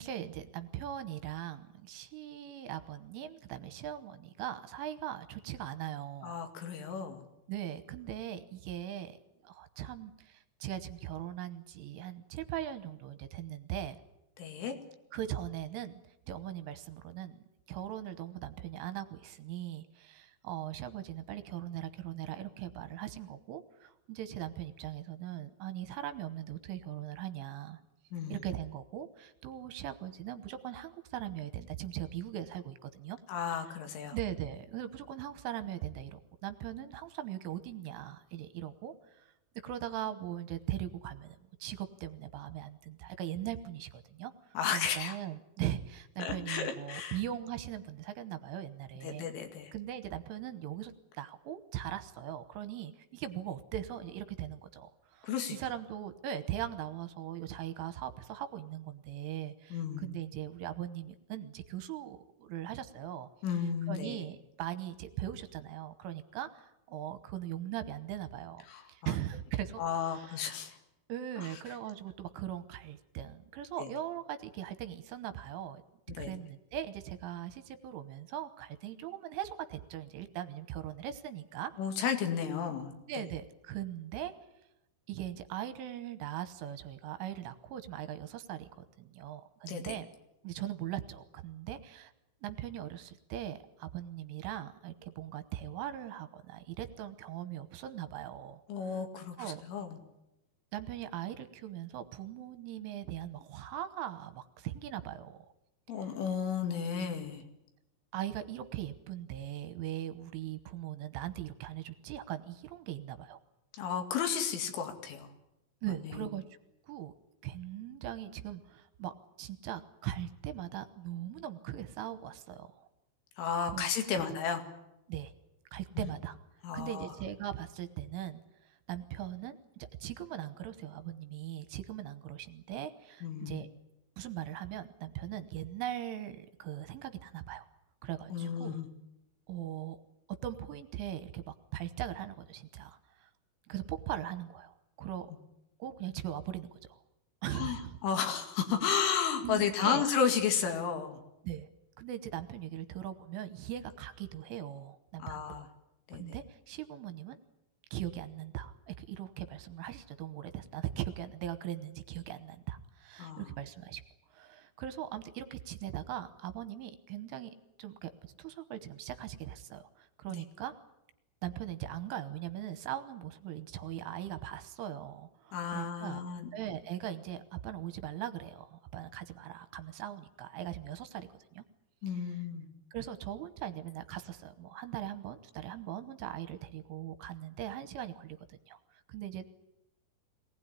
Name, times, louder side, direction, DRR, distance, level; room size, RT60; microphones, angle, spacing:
voice 1, 0.0-6.4 7.5-14.0 15.1-16.0 16.3-27.8 28.3-33.2 34.1-39.3 39.6-49.3 49.7-63.3 63.9-70.4 71.1-75.8 76.2-81.7 83.1-84.3 85.1-90.1 90.4-92.1 92.4-99.0 99.4-99.6 100.7-105.4 106.0-106.1 108.1-113.4 115.8-116.4 116.9-117.1 117.4-122.9 123.7-123.9 124.3-124.4 125.1-125.3 125.7-126.4 126.7-133.7 134.2-137.7 138.0-138.8 139.5-140.0 140.4-143.3 143.7-145.3 145.8-147.0 147.4-148.0 149.4-150.1 151.4-151.7 152.0-155.7 156.1-157.4 157.9-164.0 164.3-170.7 171.4-176.2 176.5-181.7 182.1-182.4 182.9-189.5, right 12 dB, 80° right, 11 dB, 3.4 m, -40 dB
voice 2, 6.2-7.2 14.4-14.7 28.1-28.4 33.3-34.2 44.6-45.1 46.2-47.2 49.0-49.7 55.2-55.6 59.7-60.1 63.4-64.2 68.7-69.1 69.8-70.8 71.4-71.5 73.8-73.9 76.1-76.3 81.8-82.9 89.7-90.0 98.7-100.0 105.9-107.4 113.8-115.3 116.0-116.2 123.4-124.6 126.0-126.1 126.6-127.1 133.2-133.6 138.3-138.9 147.5-151.2 155.2-155.7 156.1-156.2 163.2-163.5 170.3-170.4 175.5-176.5 182.0-182.7, left 7 dB, 70° left, 6 dB, 4.5 m, -33 dB
23.0 x 18.5 x 10.0 m, 0.90 s
omnidirectional pair, 5.9 m